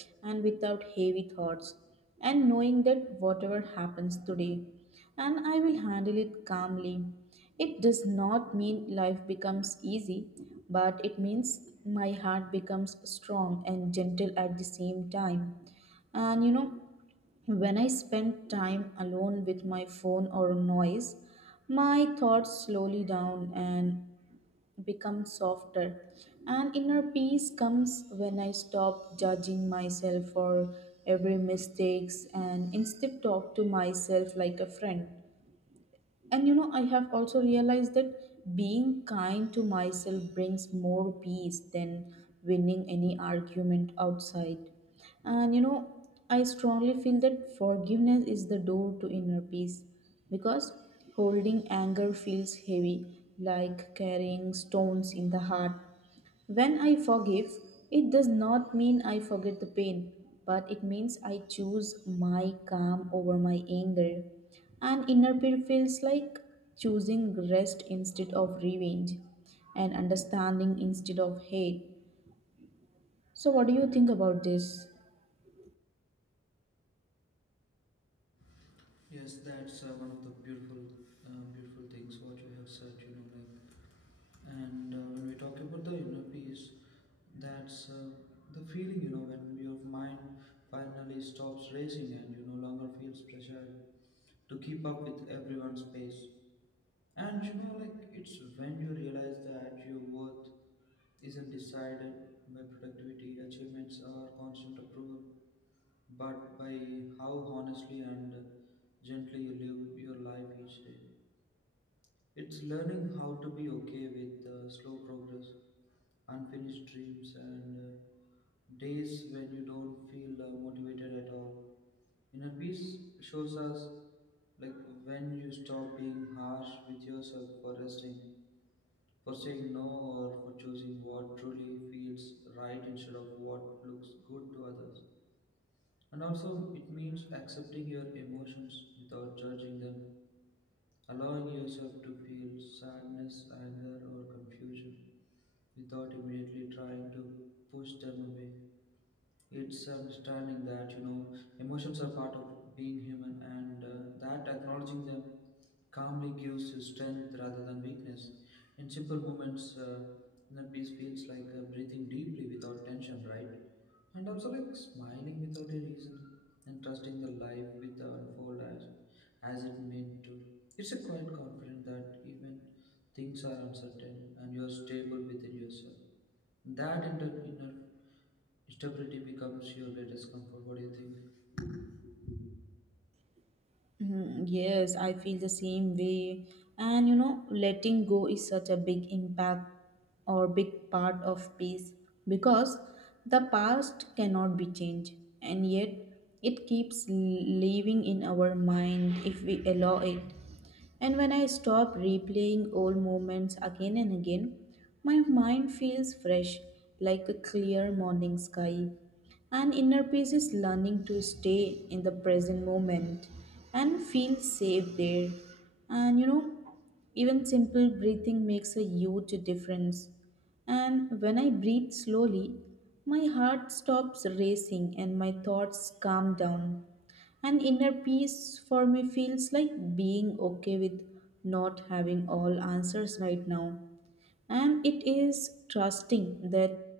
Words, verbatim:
and without heavy thoughts, and knowing that whatever happens today, and I will handle it calmly. It does not mean life becomes easy, but it means my heart becomes strong and gentle at the same time. And you know, when I spend time alone with my phone or noise, my thoughts slowly down and become softer. And inner peace comes when I stop judging myself for every mistakes and instead talk to myself like a friend. And you know, I have also realized that being kind to myself brings more peace than winning any argument outside. And you know, I strongly feel that forgiveness is the door to inner peace because holding anger feels heavy, like carrying stones in the heart. When I forgive, it does not mean I forget the pain, but it means I choose my calm over my anger. And inner peace feels like choosing rest instead of revenge and understanding instead of hate. So, what do you think about this? Yes, that's uh, one of the beautiful, uh, beautiful things what you have said. You know, like, and uh, when we talk about the inner peace, that's uh, the feeling. You know, when your mind finally stops racing and you no longer feels pressured to keep up with everyone's pace. And you know, like it's when you realize that your worth isn't decided by productivity, achievements, or constant approval, but by how honestly and gently you live your life each day. It's learning how to be okay with uh, slow progress, unfinished dreams, and uh, days when you don't feel uh, motivated at all. Inner peace shows us like when you stop being harsh with yourself for resting, for saying no, or for choosing what truly feels right instead of what looks good to others. And also, it means accepting your emotions without judging them, allowing yourself to feel sadness, anger, or confusion without immediately trying to push them away. It's understanding that you know emotions are part of being human, and uh, that acknowledging them calmly gives you strength rather than weakness. In simple moments, uh, inner peace feels like uh, breathing deeply without tension, right? And also like smiling without a reason and trusting the life with the unfold as as it meant to. It's a quiet confidence that even things are uncertain and you're stable within yourself. That inner, inner stability becomes your greatest comfort. What do you think? Mhm. Yes, I feel the same way. And you know, letting go is such a big impact or big part of peace because the past cannot be changed, and yet it keeps living in our mind if we allow it. And when I stop replaying old moments again and again, my mind feels fresh like a clear morning sky. And inner peace is learning to stay in the present moment and feel safe there. And you know, even simple breathing makes a huge difference. And when I breathe slowly, my heart stops racing and my thoughts calm down. And inner peace for me feels like being okay with not having all answers right now. And it is trusting that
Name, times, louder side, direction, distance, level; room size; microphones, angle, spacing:
voice 1, 0.0-1.7 2.2-4.7 5.2-7.1 7.6-15.7 16.1-16.8 17.5-21.1 21.4-24.1 24.9-26.0 26.4-30.8 31.1-35.1 36.2-38.1 38.5-42.0 42.4-44.6 45.0-45.9 46.3-49.8 50.3-50.7 51.2-53.1 53.4-55.8 56.5-57.6 57.9-60.1 60.5-64.2 64.8-66.3 66.8-69.2 69.7-71.8 73.4-74.8 75.6-75.7 184.0-186.5 186.8-189.7 190.3-191.9 192.3-195.1 195.4-196.0 196.4-200.6 201.0-204.5 205.0-206.6 207.0-208.9 209.5-215.6 215.9-216.7 217.2-220.1 220.7-222.6 223.1-226.8 227.2-231.0 231.4-233.8 234.5-236.8, right 2 dB, 35° right, 0.7 m, -30 dB
voice 2, 78.4-93.7 94.5-96.3 97.2-100.3 101.2-102.2 102.4-105.2 106.1-108.5 109.0-111.0 112.4-115.5 116.3-118.0 118.7-121.5 122.3-123.9 124.6-128.2 129.3-134.9 136.1-140.0 141.1-145.0 145.8-147.3 147.7-148.5 149.5-155.3 155.9-160.1 160.5-163.5 164.1-166.3 166.7-168.9 169.1-170.4 170.8-172.6 173.1-176.0 176.6-177.7 178.7-181.2 181.5-182.4, left 1 dB, 70° left, 5.8 m, -43 dB
26.5 x 15.5 x 8.3 m
head